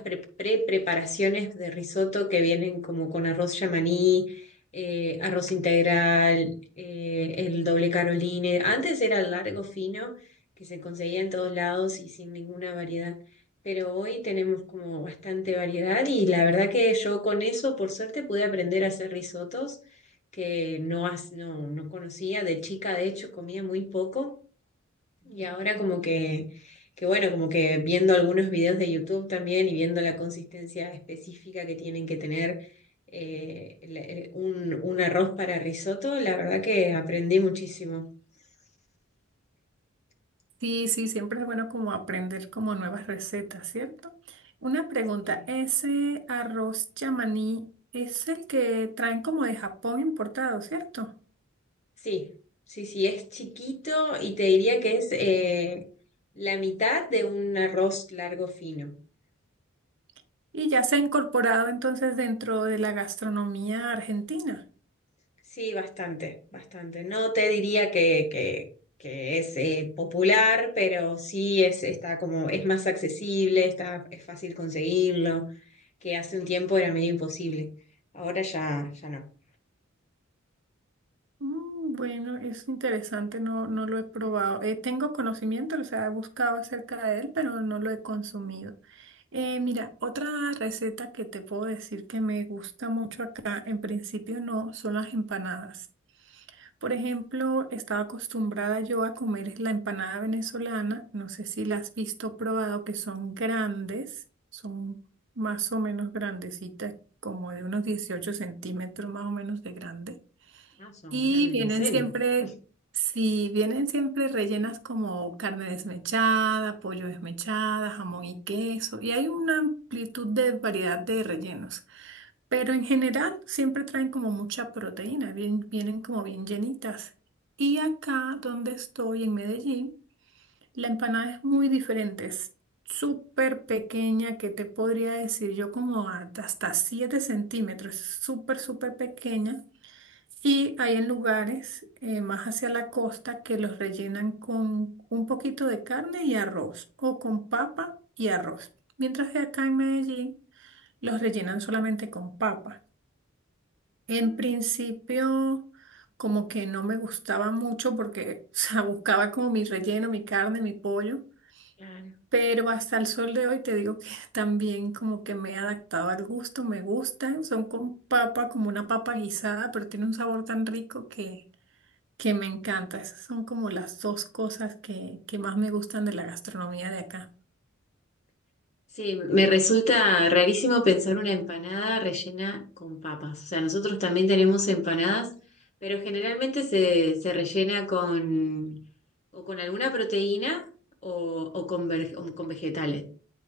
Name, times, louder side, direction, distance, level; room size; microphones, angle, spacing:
voice 1, 0.0-4.2 4.7-10.1 10.7-13.1 13.6-19.7 20.4-24.3 25.3-26.4 27.0-32.5 33.1-38.0 52.0-52.2 52.7-55.8 56.4-58.9 65.6-68.6 69.0-75.4 76.0-77.7 78.1-79.2 110.8-112.0 161.8-162.1 179.0-185.3 185.8-188.8 189.3-190.6 191.0-193.0, left 2 dB, 35° left, 1.4 m, -27 dB
voice 2, 40.6-43.9 44.3-47.7 47.9-51.1 60.5-64.6 81.4-95.8 96.6-104.1 104.5-105.0 105.4-106.9 107.2-110.2 111.1-112.5 112.9-127.1 127.6-129.9 130.7-132.5 132.9-139.6 139.8-140.1 140.4-147.9 148.2-148.7 149.0-150.3 150.6-150.7 151.0-152.8 154.1-155.6 155.9-161.2 161.6-161.7 162.3-171.4 172.2-177.3, right 2 dB, 65° right, 0.9 m, -29 dB
8.9 x 4.2 x 3.4 m
head